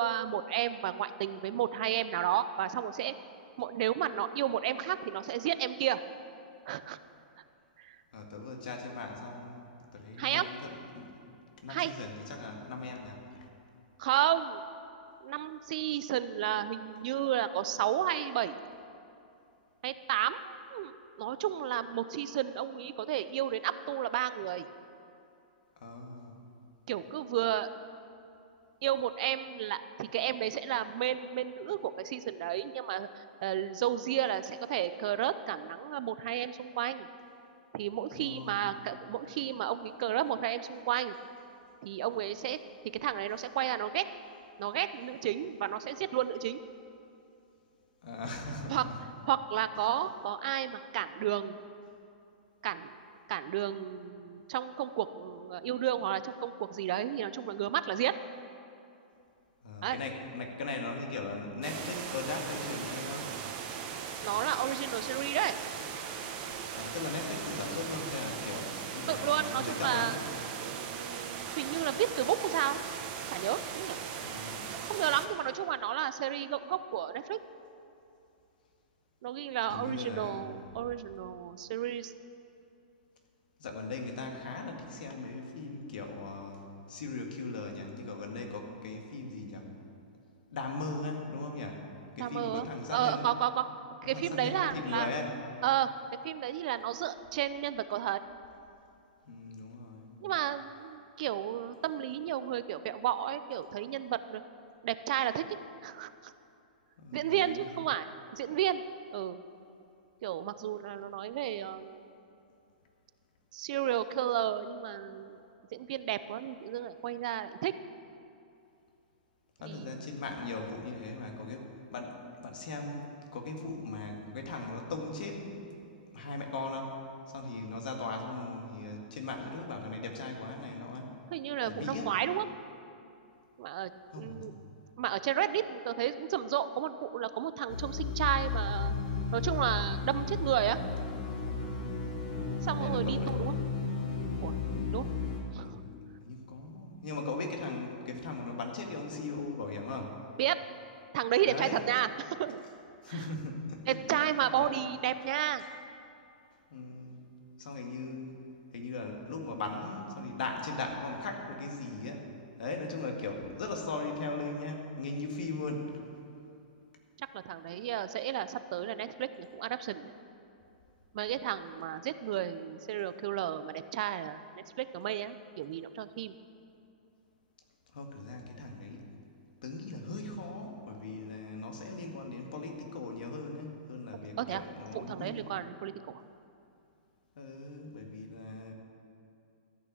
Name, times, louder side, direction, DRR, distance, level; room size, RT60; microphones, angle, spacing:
voice 1, 0.0-3.1 3.6-6.0 6.7-7.0 7.8-8.0 10.2-10.5 11.7-11.9 14.0-14.6 15.2-18.6 19.8-24.6 26.9-27.7 28.8-37.1 37.7-41.2 41.8-42.6 43.0-44.1 44.6-46.6 48.7-48.8 49.2-51.6 52.6-53.0 53.3-58.2 59.8-60.0 64.2-65.6 69.1-70.1 70.6-72.8 73.3-74.0 74.8-77.4 79.2-82.1 92.2-93.6 94.0-95.1 95.6-95.9 96.2-98.2 100.2-104.4 104.8-105.4 105.8-106.3 107.1-108.1 108.3-108.8 109.1-109.4 110.2-112.0 113.5-115.4 115.7-117.7 119.6-120.0 131.3-132.5 133.6-133.9 134.2-134.5 135.0-138.9 139.3-140.8 142.6-143.5 144.4-144.6 144.9-145.1 145.5-145.7 150.4-150.6 151.1-152.1 152.4-152.6 153.9-155.6 167.2-170.1 171.1-174.4 174.8-176.3 184.4-184.6 184.9-186.2, right 12 dB, 55° right, 13 dB, 0.6 m, -32 dB
voice 2, 8.1-11.2 11.6-13.5 25.8-26.4 38.1-38.7 48.0-49.0 59.6-63.3 66.7-70.2 74.2-74.7 79.7-80.5 83.6-89.7 90.5-91.8 92.2-93.3 94.0-95.3 99.2-100.1 107.0-107.8 119.6-125.7 126.1-127.0 127.3-131.1 131.6-132.1 134.1-134.5 142.8-143.4 145.6-150.2 151.4-151.8 153.0-154.7 155.6-156.0 156.7-157.3 157.6-158.4 158.7-162.3 162.6-166.1 177.9-179.1 179.6-185.4 187.4-188.7, left 3 dB, 75° left, 3 dB, 1.9 m, -39 dB
sound 1, 61.6-75.3, right 7 dB, 40° right, 1.2 m, -39 dB
sound 2, 137.7-145.4, left 4 dB, 60° left, 2.7 m, -33 dB
13.5 x 6.1 x 8.6 m, 2.7 s
hypercardioid pair, 140°, 5 cm